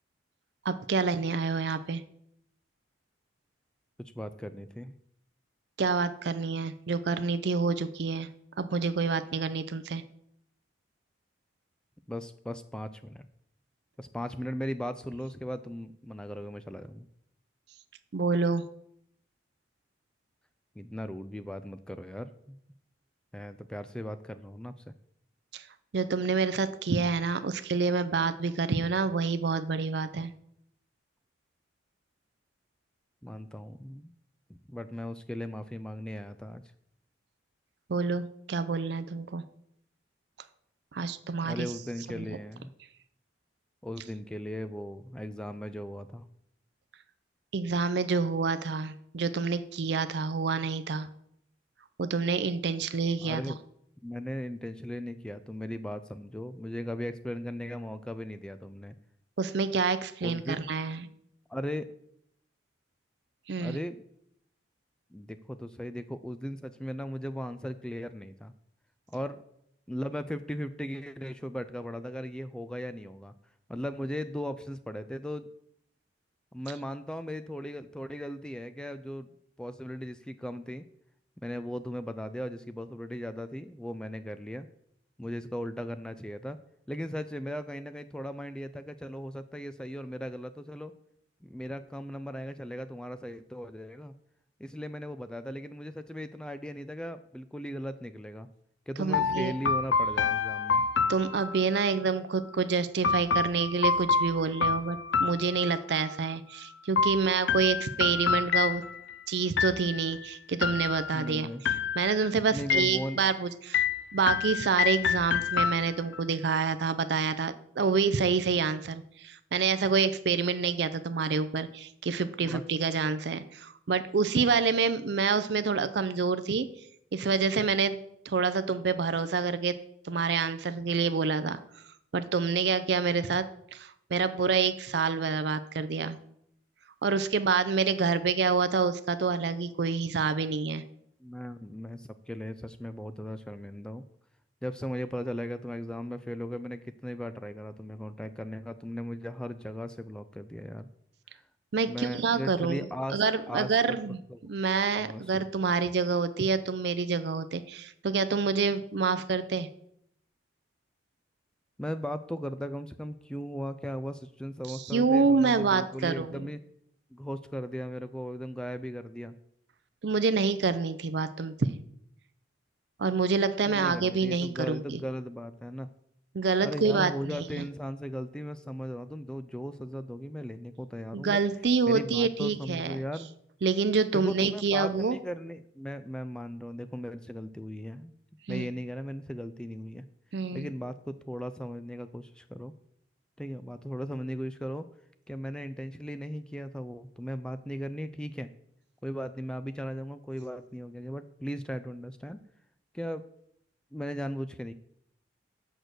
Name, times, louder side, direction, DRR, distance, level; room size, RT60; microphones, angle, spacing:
voice 1, 0.6-2.0 5.8-8.3 8.6-10.0 18.1-18.6 25.5-25.6 25.9-30.3 37.9-39.4 40.9-41.7 42.2-42.4 47.5-51.1 52.0-53.4 59.4-61.1 63.5-63.8 99.0-99.5 101.1-108.8 109.3-113.9 114.1-126.7 127.1-128.0 128.3-129.8 130.0-131.6 132.1-133.4 133.7-136.2 137.0-140.8 151.7-152.8 153.1-159.7 164.7-166.3 170.0-171.8 173.0-175.0 176.3-177.6 181.1-183.0 183.6-185.2 188.5-188.7 190.3-190.7, right 5 dB, 60° right, 12 dB, 0.5 m, -27 dB
voice 2, 4.0-4.9 12.1-13.3 14.0-17.1 20.8-22.6 23.3-24.7 33.2-34.1 34.7-36.6 41.4-42.7 43.8-46.3 52.8-52.9 53.2-53.6 54.0-59.0 60.2-60.7 61.5-61.9 63.6-64.0 65.1-68.5 69.1-69.4 69.9-73.3 73.7-75.5 76.5-79.3 79.6-80.8 81.4-84.7 85.2-86.6 86.9-90.9 91.4-94.1 94.6-98.5 98.9-100.8 111.1-111.6 112.5-113.2 122.4-122.6 141.2-144.0 144.6-150.9 151.9-153.2 153.5-153.7 154.3-154.4 154.8-155.4 161.8-166.6 167.1-169.3 173.7-175.9 176.6-181.4 181.9-183.3 184.1-188.1 188.5-190.1 190.5-192.7 193.4-194.9 195.3-198.5 199.0-202.4 202.9-203.2 203.9-204.7, equal, 5° left, 11 dB, 0.3 m, -37 dB
sound 1, 99.1-101.9 103.0-106.0 107.0-109.1 109.6-110.2 110.6-111.3 111.6-112.3 112.7-113.3 113.7-116.2, left 5 dB, 75° left, 0.6 m, -28 dB
6.4 x 6.3 x 6.6 m, 0.70 s
head